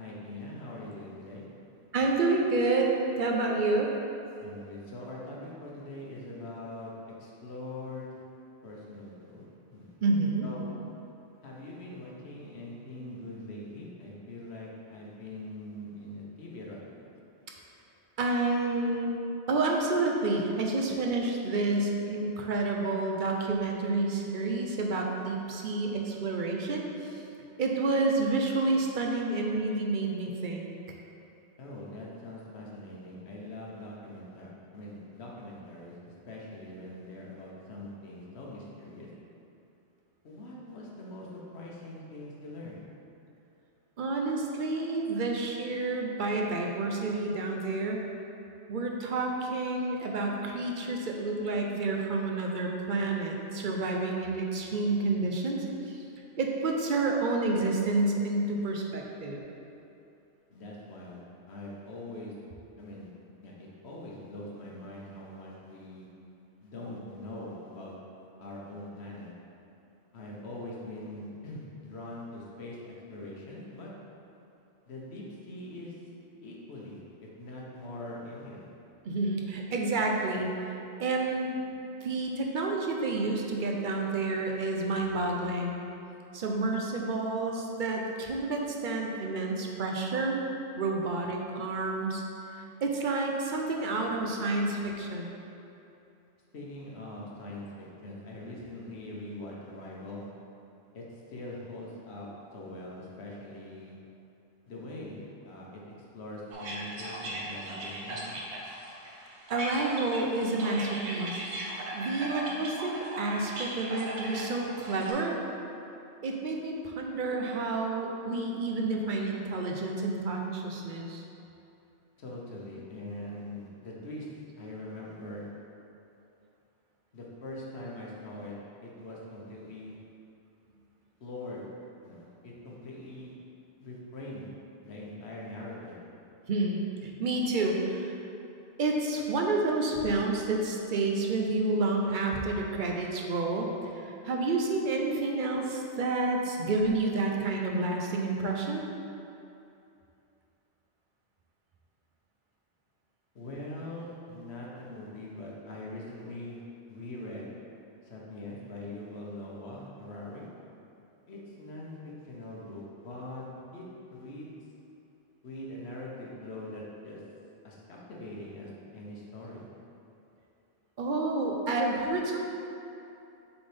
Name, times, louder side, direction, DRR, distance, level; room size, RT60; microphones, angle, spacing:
voice 1, 0.0-1.5 4.4-6.9 7.2-8.1 8.6-9.4 9.7-10.0 10.4-10.7 11.4-16.8 31.6-39.1 40.2-42.8 60.5-61.2 61.5-62.3 62.8-63.1 63.4-66.1 66.6-68.0 68.4-69.3 70.1-73.9 74.9-75.9 76.4-78.7 96.5-100.3 100.9-101.0 101.3-104.0 104.7-105.8 106.1-108.4 122.2-124.3 124.6-125.5 127.1-128.5 128.8-129.9 131.2-131.7 132.0-133.3 133.8-134.5 134.8-136.0 153.3-156.6 156.9-157.5 158.0-160.5 161.3-162.0 162.2-163.4 163.7-163.8 164.1-164.5 165.4-167.2 167.6-169.7, left 1 dB, 70° left, -4 dB, 1.3 m, -42 dB
voice 2, 1.9-3.9 10.0-10.5 18.2-19.1 19.5-27.1 27.6-30.7 44.0-48.0 48.7-55.6 56.4-59.4 79.0-80.5 81.0-85.8 86.3-90.4 90.8-92.2 92.8-95.3 109.5-111.4 111.9-115.3 116.2-121.2 136.5-138.1 138.8-148.8 171.0-172.4, right 3 dB, 55° right, 0 dB, 0.7 m, -29 dB
sound 1, 106.5-115.1, right 1 dB, 75° right, 1.1 m, -38 dB
7.0 x 4.1 x 3.4 m, 2.7 s
omnidirectional pair, 1.1 m